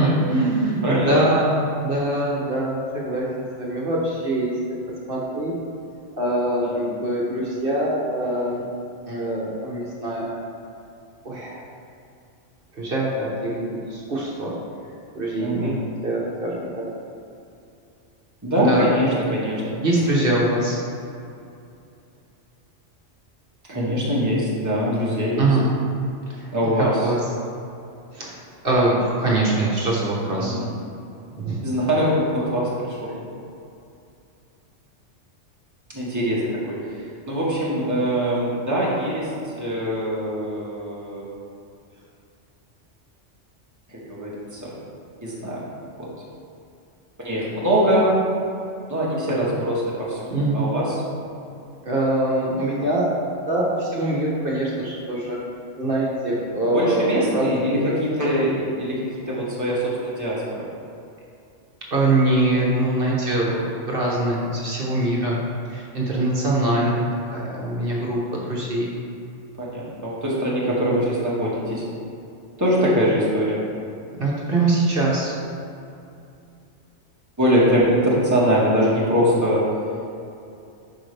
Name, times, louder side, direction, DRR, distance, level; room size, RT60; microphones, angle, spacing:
voice 1, 0.0-3.3 3.6-4.5 5.1-5.5 6.2-8.6 9.1-10.3 11.2-11.6 12.7-14.5 15.1-16.9 18.6-18.9 19.8-20.8 25.4-25.7 26.4-26.5 27.0-27.2 28.1-28.4 28.6-30.5 31.3-31.7 50.3-50.7 51.8-53.2 53.5-55.4 55.8-57.5 61.9-65.4 65.7-67.0 67.3-68.9 74.2-75.3, right 1 dB, 50° right, -4 dB, 1.4 m, -23 dB
voice 2, 0.8-1.3 6.6-6.8 15.4-15.8 18.4-19.7 23.7-25.5 26.5-27.1 30.4-30.7 31.6-33.1 35.9-36.9 37.3-41.2 43.9-44.8 45.2-45.7 46.0-46.1 47.2-48.2 48.9-51.0 56.7-60.7 64.9-65.0 69.6-71.8 72.6-73.6 77.4-79.7, equal, 15° right, -7 dB, 1.6 m, -23 dB
10.5 x 5.0 x 3.4 m, 2.6 s
omnidirectional pair, 1.3 m